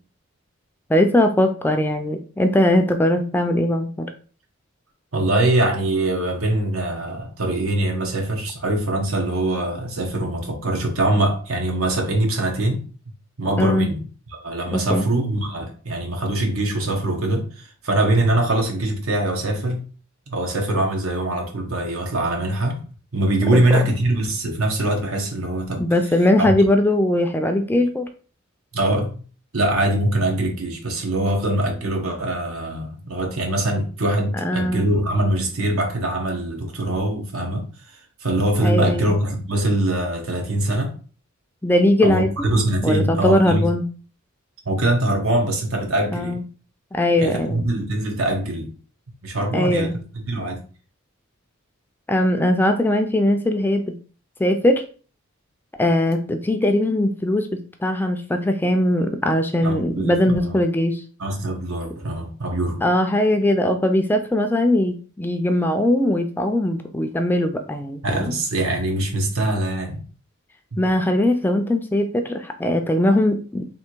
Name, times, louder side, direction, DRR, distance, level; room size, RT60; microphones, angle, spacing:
voice 1, 0.9-4.1 13.6-13.9 14.7-15.0 23.5-23.6 25.8-28.1 34.3-34.9 38.6-39.1 41.6-42.5 42.8-43.9 46.1-46.4 46.9-47.6 49.5-50.0 52.1-53.9 54.4-54.8 55.8-61.0 62.8-68.3 70.8-73.7, left 1 dB, 10° left, 6 dB, 0.3 m, -20 dB
voice 2, 5.1-12.8 13.4-14.0 14.4-19.8 20.3-22.8 23.1-25.8 26.4-26.5 28.7-29.2 29.5-37.6 38.2-40.9 42.0-43.7 44.6-46.4 47.2-48.7 49.2-49.9 50.3-50.6 59.6-60.6 61.2-62.8 68.0-70.0 70.7-70.8, right 1 dB, 80° right, 2 dB, 1.2 m, -23 dB
3.4 x 2.8 x 4.5 m, 0.39 s
head